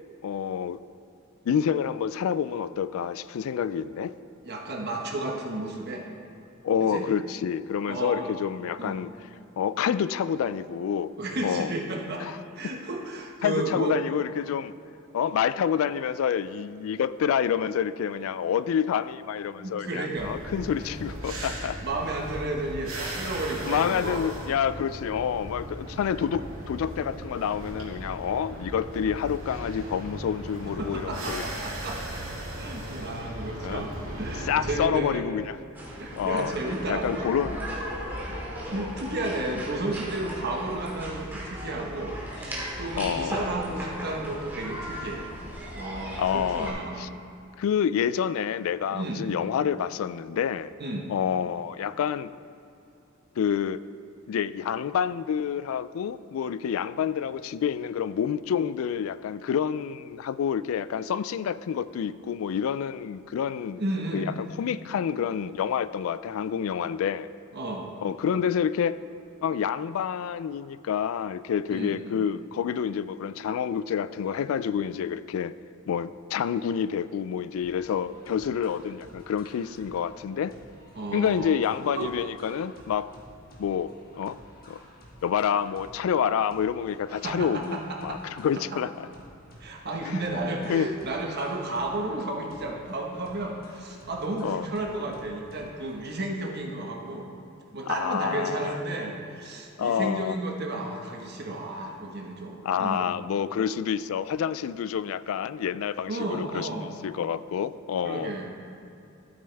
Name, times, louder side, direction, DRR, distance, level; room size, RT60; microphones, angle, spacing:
voice 1, 0.2-0.8 1.5-4.1 6.6-9.1 9.6-11.1 11.4-11.7 12.2-12.3 13.4-14.7 15.1-21.8 23.6-31.4 33.6-33.8 34.5-35.6 36.1-36.5 36.9-37.6 43.0-43.4 46.2-47.1 47.6-50.7 51.1-52.3 53.4-53.8 54.3-63.8 64.1-67.3 68.0-69.0 69.4-75.5 75.9-80.5 81.1-83.1 83.6-84.4 84.7-84.8 85.2-88.9 90.1-90.2 90.7-90.9 94.4-94.7 97.9-98.8 99.8-100.4 102.6-108.4, left 8 dB, 80° left, 17 dB, 0.3 m, -28 dB
voice 2, 4.4-6.0 6.8-7.1 7.8-8.3 8.8-9.0 11.2-12.3 12.5-14.0 19.5-20.4 20.8-20.9 21.8-24.2 30.8-32.0 32.6-35.3 36.0-37.3 38.3-38.4 38.7-45.3 45.7-47.1 48.9-49.2 50.8-51.1 63.7-64.3 67.5-67.9 71.7-72.0 80.9-81.6 81.9-82.1 87.1-88.4 89.6-97.3 97.7-103.0 106.1-106.9 108.0-108.5, right 2 dB, 55° right, 1 dB, 1.2 m, -32 dB
sound 1, 20.2-34.7, right 1 dB, 85° right, 2.4 m, -37 dB
sound 2, 35.7-46.7, equal, 10° right, 2.2 m, -36 dB
sound 3, 77.5-96.2, equal, 45° left, 1.9 m, -52 dB
13.0 x 8.6 x 3.4 m, 2.6 s
head